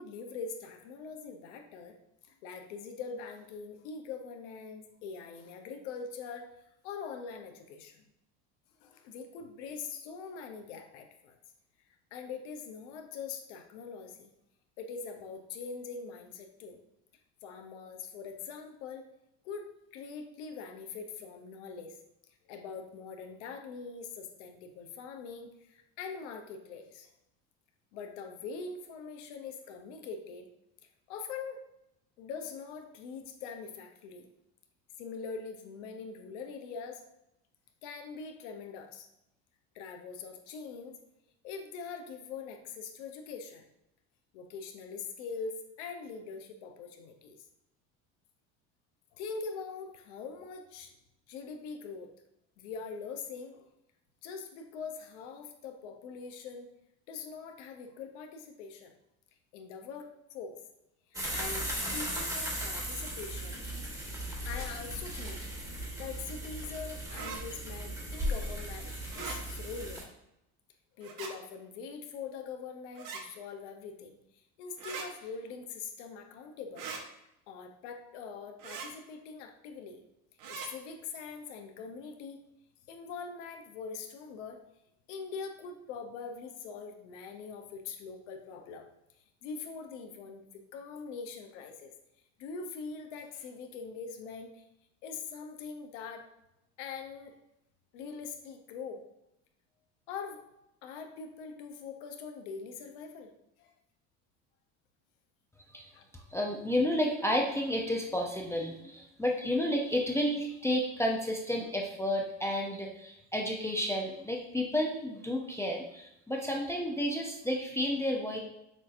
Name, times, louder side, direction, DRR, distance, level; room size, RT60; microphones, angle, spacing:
voice 1, 0.0-2.0 2.2-6.5 6.8-8.1 8.8-11.4 12.1-14.3 14.8-16.8 17.4-19.0 19.4-22.0 22.5-27.1 27.9-30.5 31.1-31.6 32.2-34.3 35.0-37.0 37.8-39.1 39.7-41.0 41.4-43.6 44.3-47.4 49.1-50.9 51.3-52.1 52.6-53.6 54.2-56.7 57.1-59.0 59.5-60.6 61.1-63.6 64.4-65.4 66.0-70.1 71.0-74.2 74.6-77.2 77.5-80.0 80.5-82.4 82.9-84.6 85.1-88.9 89.2-90.5 90.7-91.9 92.4-94.6 95.0-96.3 96.8-97.3 97.9-99.0 100.1-100.4 100.8-103.3 103.6-103.7 105.9-106.0, left 5 dB, 80° left, 5 dB, 0.7 m, -43 dB
sound 1, 61.1-70.0, equal, 10° right, 1.3 m, -37 dB
sound 2, 67.1-67.4 69.1-69.4 71.0-71.3 73.0-73.2 74.8-75.1 76.8-77.0 78.6-78.9 80.4-80.7, right 6 dB, 65° right, 0.9 m, -40 dB
voice 2, 105.7-118.4, left 1 dB, 10° left, -1 dB, 0.5 m, -31 dB
6.3 x 2.7 x 2.5 m, 0.84 s
supercardioid pair, 100°, 35 cm